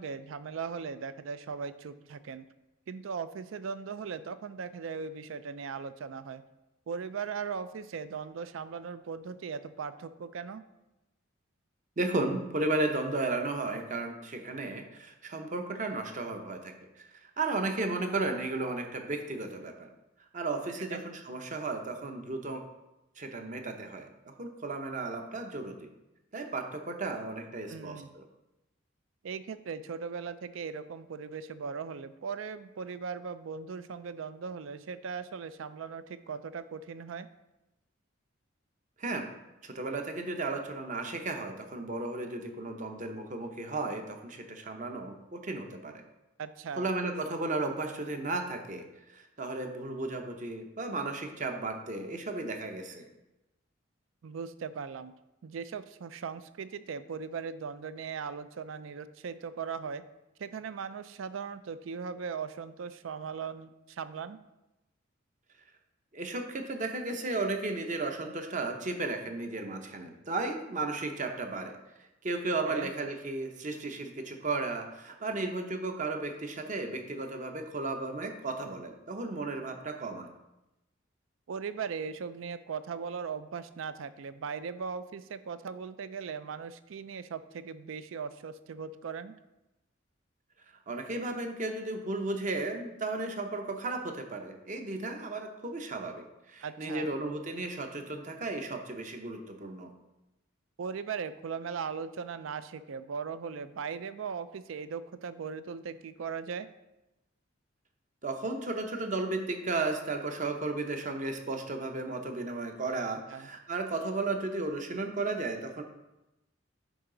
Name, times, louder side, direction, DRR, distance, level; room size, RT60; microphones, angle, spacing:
voice 1, 0.0-2.5 2.9-6.4 6.9-10.6 20.9-21.0 27.7-28.1 29.2-37.3 46.4-46.9 54.2-55.1 55.4-60.0 60.4-64.4 72.7-72.9 81.5-89.3 96.6-97.2 100.8-106.7 113.3-113.5, right 6 dB, 85° right, 14 dB, 0.4 m, -38 dB
voice 2, 12.0-19.9 20.3-22.7 23.2-24.1 24.4-25.9 26.3-28.2 39.0-39.3 39.6-46.0 46.8-48.8 49.1-53.1 66.1-71.8 72.2-80.3 90.9-99.9 108.2-115.8, right 2 dB, 40° right, 5 dB, 0.8 m, -34 dB
10.0 x 4.0 x 3.8 m, 0.95 s
head